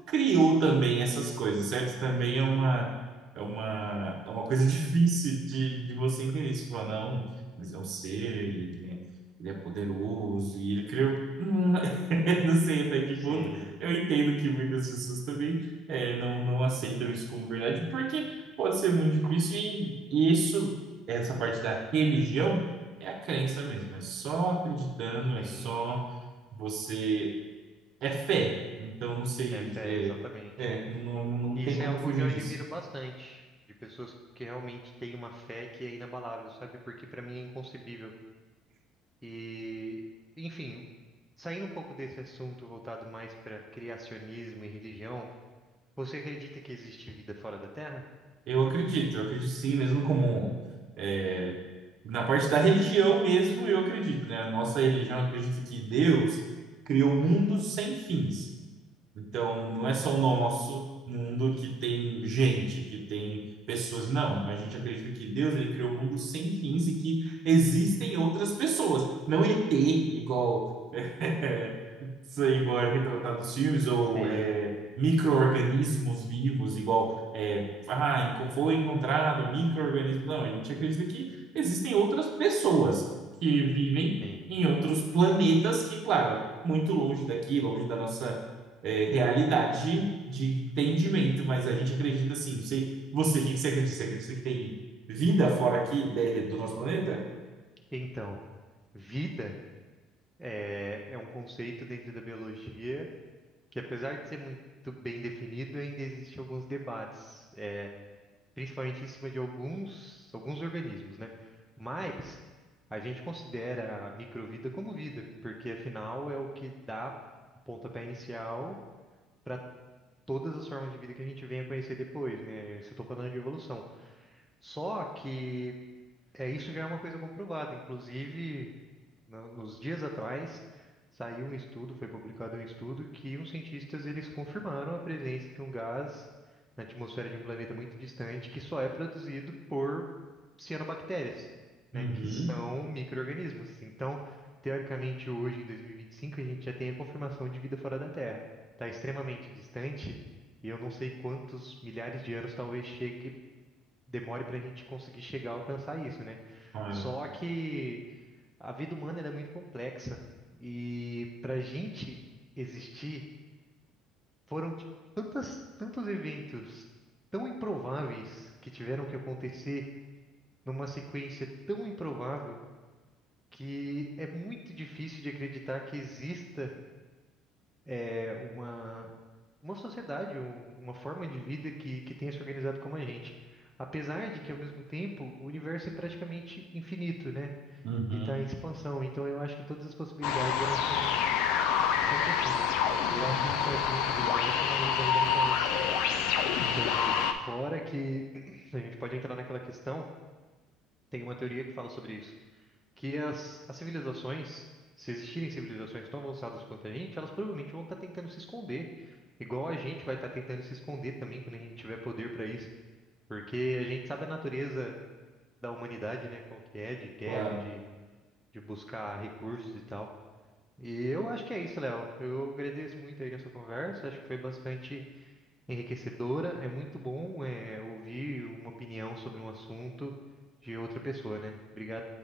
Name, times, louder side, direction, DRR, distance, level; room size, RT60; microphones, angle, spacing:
voice 1, 0.1-2.9 3.3-7.2 7.6-9.0 9.4-18.3 18.6-20.7 21.1-22.6 23.0-26.0 26.6-27.3 28.0-30.1 30.6-32.4 48.5-50.5 51.0-51.6 52.0-56.4 56.9-58.5 59.1-70.7 70.9-81.3 81.5-83.0 83.4-84.2 84.5-88.4 88.8-92.9 93.1-94.7 95.1-97.2 141.9-142.5 156.7-157.1 187.8-188.3 217.3-217.6, right 3 dB, 45° right, 3 dB, 0.7 m, -28 dB
voice 2, 13.2-13.7 25.3-25.7 29.5-30.7 31.5-33.5 33.8-38.1 39.2-40.0 40.4-40.8 41.4-45.3 46.0-48.0 74.1-74.5 84.2-84.4 97.9-98.4 98.9-99.5 100.4-103.1 103.7-104.6 104.8-107.9 108.6-112.4 112.9-117.1 117.7-118.8 119.5-119.6 120.3-125.8 126.3-128.7 129.3-136.3 136.8-140.0 140.6-141.5 141.9-148.4 148.8-150.1 150.6-153.3 154.1-158.0 158.6-160.2 160.5-162.2 162.6-163.2 164.5-164.7 165.2-166.8 167.3-169.8 170.7-172.6 173.5-176.8 177.9-179.1 179.6-187.8 188.1-191.1 192.0-195.7 196.8-200.0 201.1-202.3 202.6-202.7 203.0-204.7 205.0-212.7 213.3-215.0 215.6-217.8 218.5-220.1 220.8-225.3 225.7-230.1 230.6-232.0, right 1 dB, ahead, 0 dB, 0.4 m, -38 dB
sound 1, 190.2-197.3, left 7 dB, 80° left, 0.4 m, -27 dB
8.2 x 3.9 x 3.5 m, 1.3 s
cardioid pair, 175°, 0 cm